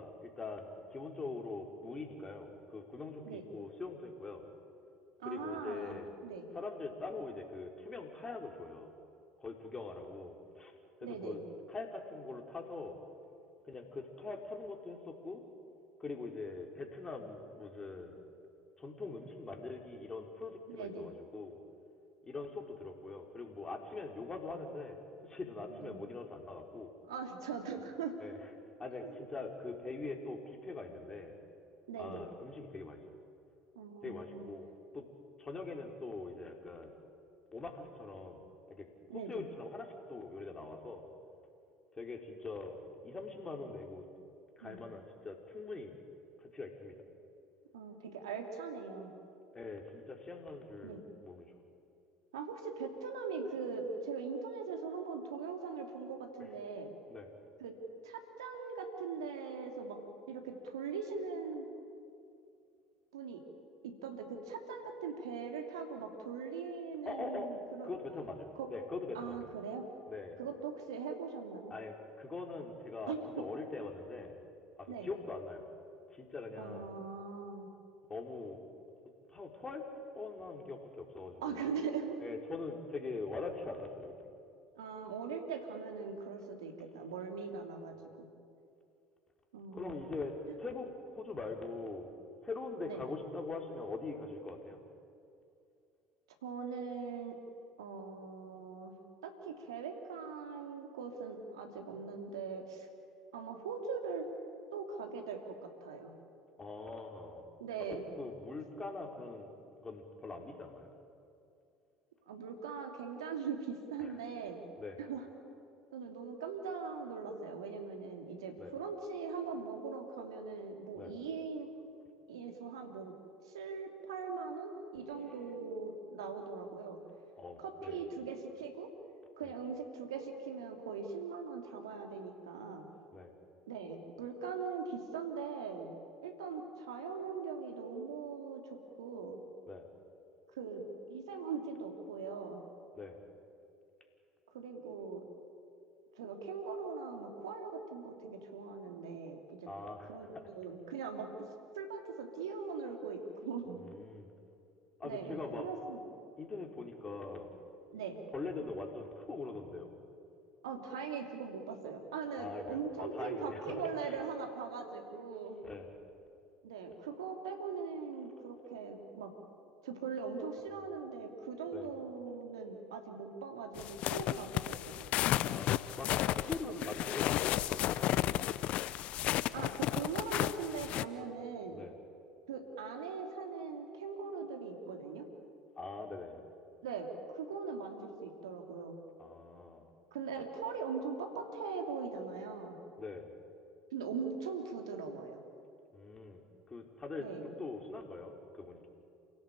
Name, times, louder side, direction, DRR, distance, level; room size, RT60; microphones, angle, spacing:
voice 1, 0.0-4.5 5.2-6.1 6.5-8.9 9.4-11.4 11.7-13.0 13.6-15.4 16.0-18.2 18.8-21.6 22.2-25.0 25.2-26.9 28.2-28.4 28.8-31.4 32.0-33.0 34.0-35.1 35.4-36.9 37.5-38.4 38.7-41.1 41.9-44.1 44.6-46.0 46.4-47.0 49.5-51.5 57.1-57.3 67.0-67.5 67.8-69.5 70.1-70.4 71.7-74.4 74.8-75.6 76.1-76.9 78.1-78.6 79.3-79.9 80.1-81.6 82.2-84.1 89.7-92.1 92.4-94.8 106.6-107.5 107.9-109.5 109.8-110.9 114.0-114.1 114.8-115.0 118.6-118.7 121.0-121.1 125.1-125.5 127.4-128.0 129.4-129.5 133.1-133.3 139.7-139.8 142.9-143.2 149.7-150.4 153.7-154.3 155.0-155.7 156.4-157.5 158.3-159.9 162.4-164.1 165.6-165.9 171.7-171.9 175.4-178.2 181.7-181.9 185.8-186.4 189.2-189.9 193.0-193.3 195.9-196.4 196.7-198.9, left 3 dB, 25° left, 2 dB, 4.6 m, -43 dB
voice 2, 5.2-6.5 11.0-11.4 20.7-21.1 25.7-26.0 27.1-28.1 29.0-29.2 31.9-32.2 33.7-34.5 39.1-39.4 44.6-44.8 47.7-49.1 50.8-51.0 52.3-56.9 57.6-57.8 58.0-60.0 60.3-61.7 63.1-63.4 63.8-67.9 68.6-68.7 69.1-69.9 70.4-71.7 73.1-73.4 74.9-75.1 76.6-77.7 81.4-82.2 84.8-88.3 89.5-90.0 90.5-90.6 92.8-93.1 96.4-97.4 97.8-99.0 99.2-102.9 103.3-104.2 104.7-106.1 107.6-108.1 112.3-114.6 115.0-115.3 115.9-121.7 122.3-123.1 123.5-127.0 127.6-128.9 129.4-132.8 133.7-135.9 136.2-139.4 140.5-142.6 144.5-145.2 146.1-149.7 150.1-151.3 151.7-153.8 155.0-156.0 157.9-158.2 160.6-165.6 166.6-169.3 169.8-175.4 176.6-176.8 179.5-181.8 182.5-185.3 186.8-189.0 190.1-192.8 193.9-195.4 197.2-197.5, right 5 dB, 80° right, 4 dB, 2.9 m, -41 dB
sound 1, 173.8-181.0, left 14 dB, 55° left, 0.7 m, -33 dB
28.5 x 17.0 x 9.2 m, 2.5 s
hypercardioid pair, 65°, 3 cm